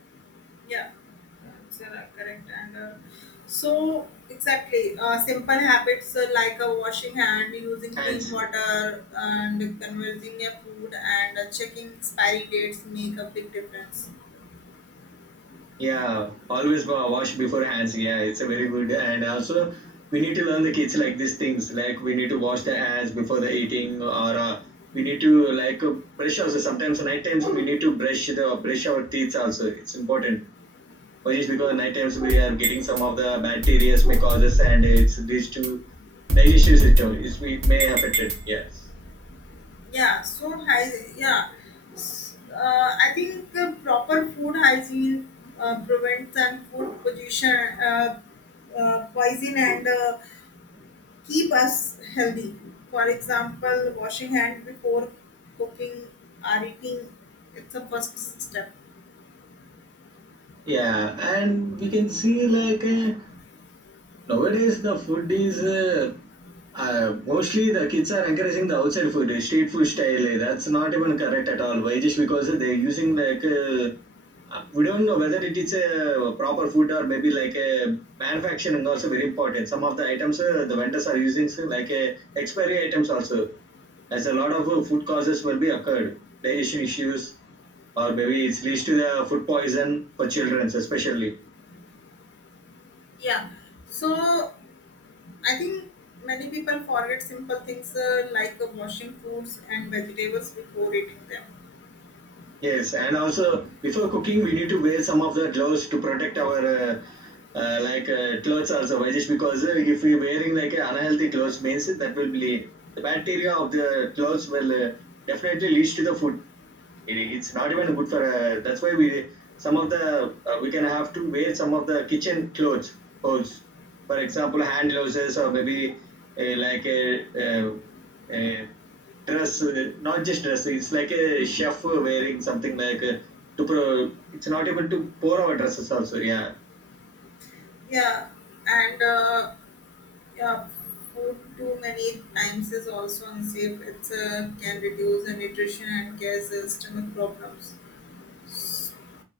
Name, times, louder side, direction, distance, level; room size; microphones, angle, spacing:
voice 1, 1.8-2.9 3.5-4.0 4.5-10.5 10.8-11.5 11.8-11.9 12.2-13.1 13.7-13.8 39.9-41.5 42.0-42.1 42.5-45.2 45.6-48.1 48.7-50.1 51.3-51.8 52.1-52.5 52.9-54.6 54.8-55.1 55.8-56.0 56.4-57.0 57.7-58.1 93.2-93.4 94.0-94.5 95.4-95.8 96.2-98.5 98.7-100.4 100.8-101.0 101.3-101.4 137.9-138.2 138.7-139.5 140.4-140.6 141.2-143.7 144.1-146.7 146.9-147.3 148.6-148.8, left 5 dB, 55° left, 0.4 m, -25 dB
voice 2, 8.0-8.4 15.8-24.6 24.9-30.4 31.2-35.8 36.4-38.6 41.9-42.0 46.8-47.0 49.7-49.8 60.7-63.3 64.3-66.1 66.7-73.9 74.5-82.1 82.3-83.5 84.1-86.1 86.4-87.3 88.0-91.3 102.6-112.6 113.0-114.9 115.3-116.4 117.1-119.2 119.6-122.9 123.2-123.6 124.1-125.9 126.4-127.8 128.3-128.7 129.3-133.2 133.6-134.1 134.4-136.5, right 2 dB, 20° right, 0.6 m, -24 dB
sound 1, 32.1-33.0 33.6-35.2 35.6-35.7 36.3-38.8, equal, 85° right, 0.7 m, -17 dB
2.5 x 2.2 x 2.4 m
head